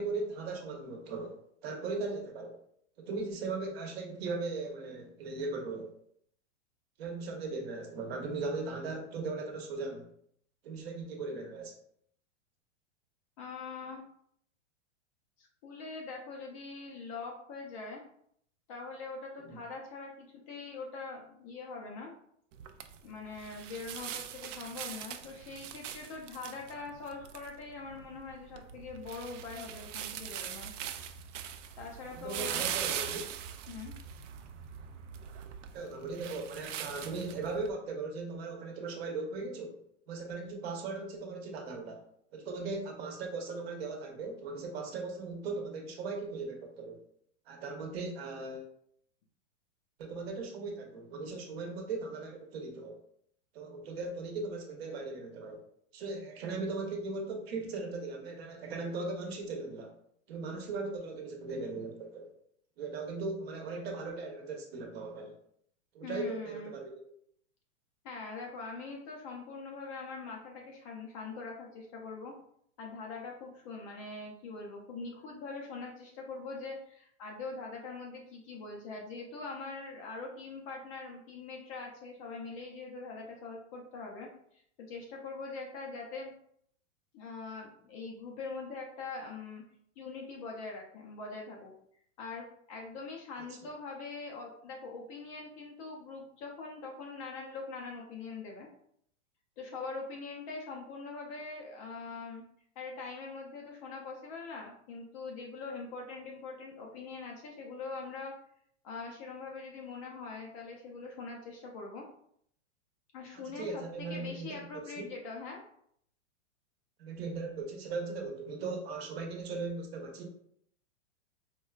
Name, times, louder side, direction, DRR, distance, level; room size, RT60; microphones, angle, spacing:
voice 1, 0.0-1.4 1.6-2.6 3.0-5.9 7.0-10.1 10.6-11.7 19.4-19.6 32.2-33.3 35.7-39.8 40.1-42.0 42.3-47.0 47.5-48.7 50.0-53.0 53.5-55.6 55.9-59.9 60.3-62.3 62.8-65.3 65.9-67.0 93.6-93.7 113.3-115.1 117.0-120.3, right 3 dB, 55° right, 2 dB, 0.9 m, -38 dB
voice 2, 13.4-14.0 15.4-18.0 18.7-22.1 23.0-30.7 31.8-32.7 33.7-33.9 66.0-66.7 68.0-72.3 72.8-86.3 87.1-89.6 90.0-91.7 92.2-98.7 99.6-102.4 102.8-108.3 108.8-112.1 113.1-115.6, left 4 dB, 30° left, 0 dB, 0.4 m, -43 dB
sound 1, 22.5-37.7, right 9 dB, 75° right, 0.5 m, -41 dB
4.4 x 2.2 x 2.3 m, 0.67 s
hypercardioid pair, 140°, 37 cm